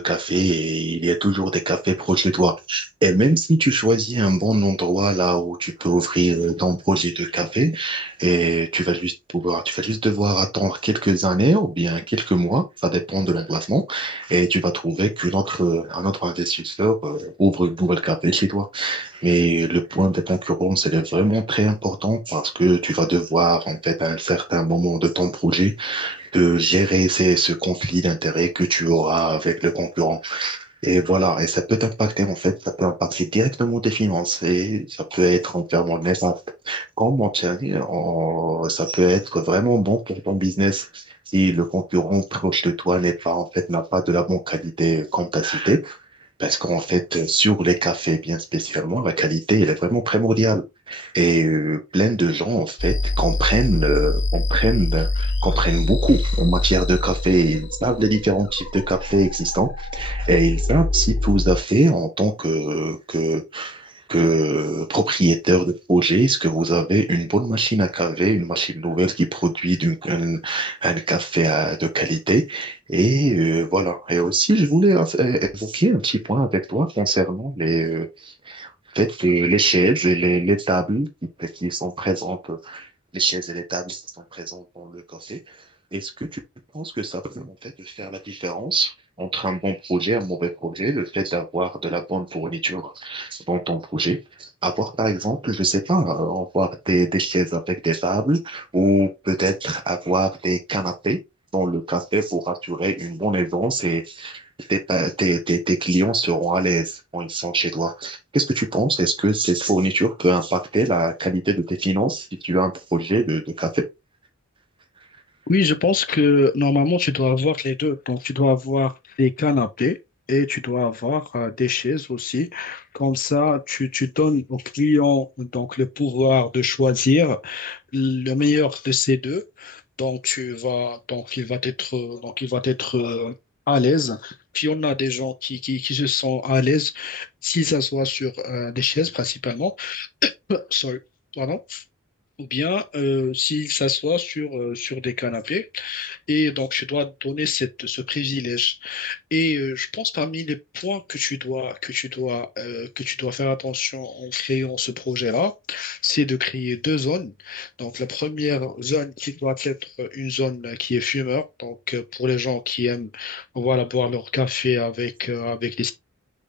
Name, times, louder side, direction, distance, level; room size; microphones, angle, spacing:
voice 1, 0.0-36.4 36.6-41.0 41.3-46.0 46.4-81.1 81.4-82.9 83.1-84.0 84.3-85.5 85.9-86.4 86.7-101.2 101.5-104.4 104.7-113.8, right 2 dB, 25° right, 1.0 m, -22 dB
sound 1, 52.8-61.6, left 2 dB, 60° left, 1.0 m, -24 dB
voice 2, 115.5-118.9 119.2-120.0 120.3-133.3 133.7-141.0 141.4-141.8 142.4-165.9, left 4 dB, 40° left, 0.5 m, -23 dB
6.8 x 4.0 x 3.6 m
head